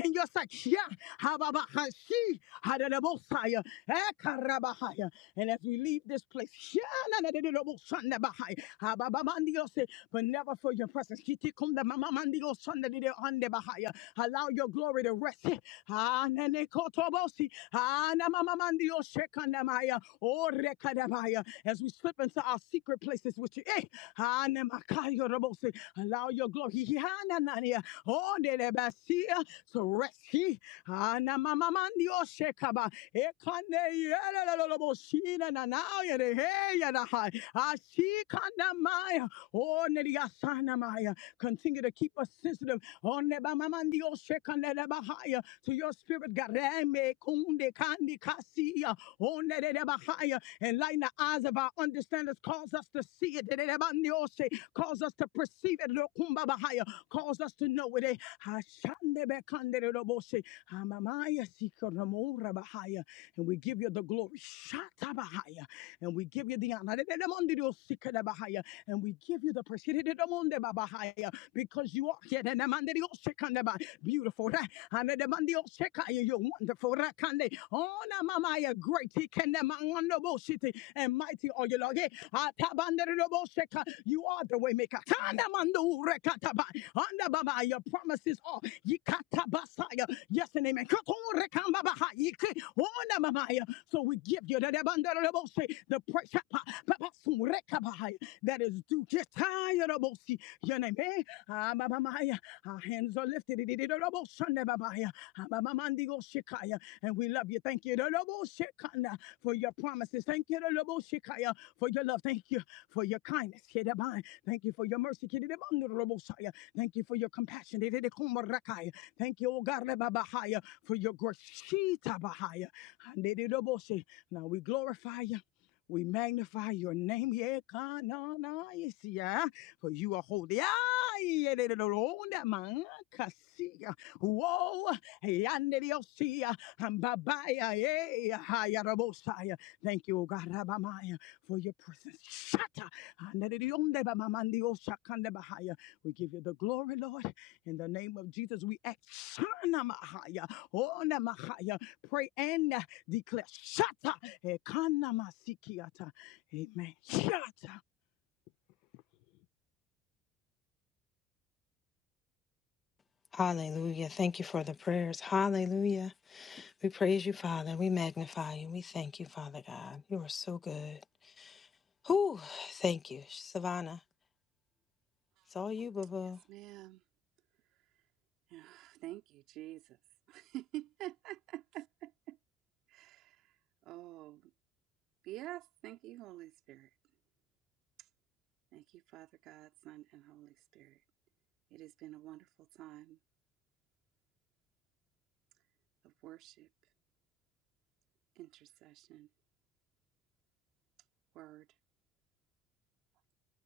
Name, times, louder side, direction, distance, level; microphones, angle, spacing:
voice 1, 0.0-125.4 125.9-133.3 133.6-157.8, left 20 dB, 85° left, 1.1 m, -34 dB
voice 2, 163.3-171.7 172.0-174.0 175.5-176.4, left 6 dB, 30° left, 1.3 m, -35 dB
voice 3, 176.2-177.0 178.5-180.0 180.3-182.4 182.9-183.4 183.8-184.5 185.2-186.9 188.7-191.0 191.7-193.2 196.0-196.7 198.4-199.3 201.3-201.7, right 16 dB, 65° right, 3.2 m, -48 dB
cardioid pair, 140°, 0 cm